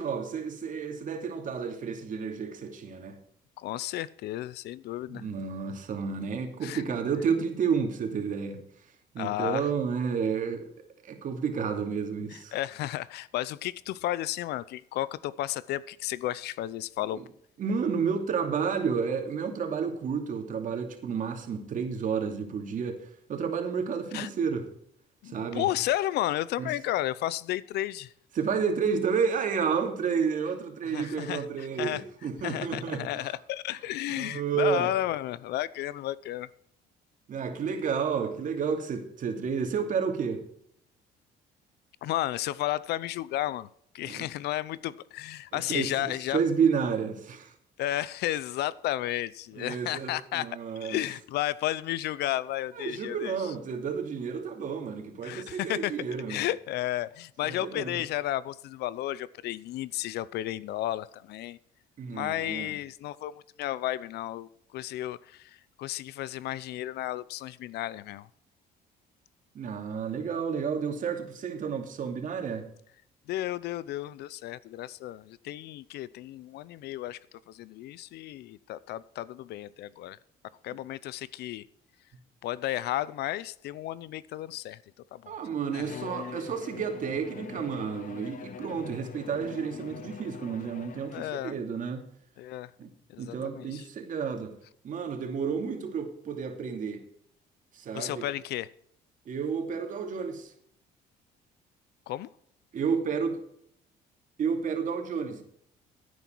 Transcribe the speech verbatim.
Ó, você, você, você deve ter notado a diferença de energia que você tinha, né? Com certeza, sem dúvida. Nossa, mano, é complicado. Eu tenho trinta e um, pra você ter ideia. Ah, Então, é, é complicado mesmo isso. é. Mas o que que tu faz assim, mano? Que, qual que é o teu passatempo? O que que você gosta de fazer? Você falou. Mano, meu trabalho é, meu é um trabalho curto. Eu trabalho, tipo, no máximo três horas de por dia. Eu trabalho no mercado financeiro, Pô, sabe? sério, mano? Eu também, cara. Eu faço day trade. Você faz day trade também? Aí, ó, um trader, outro trader que eu encontrei aí. Da Boa. hora, mano. Bacana, bacana. Ah, que legal, que legal que você, você treina. Você opera o quê? Mano, se eu falar, tu vai me julgar, mano. Porque não é muito. Assim, já, já. Questões binárias. É, exatamente. Nossa. Vai, pode me julgar, vai, eu deixo, eu Juro deixo. não, você dando dinheiro tá bom, mano. O que importa é você ganhar dinheiro, mano. É, mas já operei já na Bolsa de Valores, já operei em índice, já operei em dólar também. Uhum. Mas não foi muito minha vibe, não. Eu consegui, eu consegui fazer mais dinheiro nas opções binárias mesmo. Ah, legal, legal. Deu certo pra você então na opção binária? Deu, deu, deu, deu certo, graças a... Já tem, que, tem um ano e meio, eu acho que eu tô fazendo isso e tá, tá, tá dando bem até agora. A qualquer momento eu sei que pode dar errado, mas tem um ano e meio que tá dando certo, então tá bom. Ah, mano, é só, é só seguir a técnica, mano, e, e pronto, e respeitar o gerenciamento de risco, não, tem- não tem outro É, segredo, né? é, Então é bem exatamente. sossegado. Mano, demorou muito pra eu poder aprender, Você opera em sabe? quê? Eu opero Dow Jones. Como? Eu opero, eu opero Dow Jones.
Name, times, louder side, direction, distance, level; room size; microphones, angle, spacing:
voice 1, 0.0-3.2 5.1-8.6 9.1-10.6 11.0-12.5 17.1-17.2 17.6-23.0 23.3-24.6 25.2-25.7 26.6-26.7 28.3-33.3 34.1-34.9 37.3-40.4 44.0-44.3 45.5-47.5 49.6-51.0 52.7-56.5 57.4-58.0 62.0-62.7 69.5-72.6 85.3-92.0 92.8-92.9 93.2-94.5 94.8-97.0 97.7-98.3 99.3-100.5 102.7-103.4 104.4-105.4, right 6 dB, 50° right, 2.7 m, -31 dB
voice 2, 3.6-5.2 6.6-6.8 9.2-9.7 12.3-17.2 24.1-24.3 25.2-28.1 30.8-32.0 32.4-36.5 42.0-43.7 43.9-46.4 47.8-53.4 55.2-55.9 56.3-61.6 62.1-68.3 73.3-77.2 77.5-80.2 80.6-81.6 82.4-84.8 85.1-85.3 85.7-85.9 91.1-91.5 92.4-92.7 93.1-93.8 97.9-98.7 102.1-102.3, left 14 dB, 75° left, 0.6 m, -33 dB
Bowed string instrument, 85.8-91.5, left 8 dB, 50° left, 1.0 m, -43 dB
16.0 x 9.4 x 4.7 m
cardioid pair, 110°, 17 cm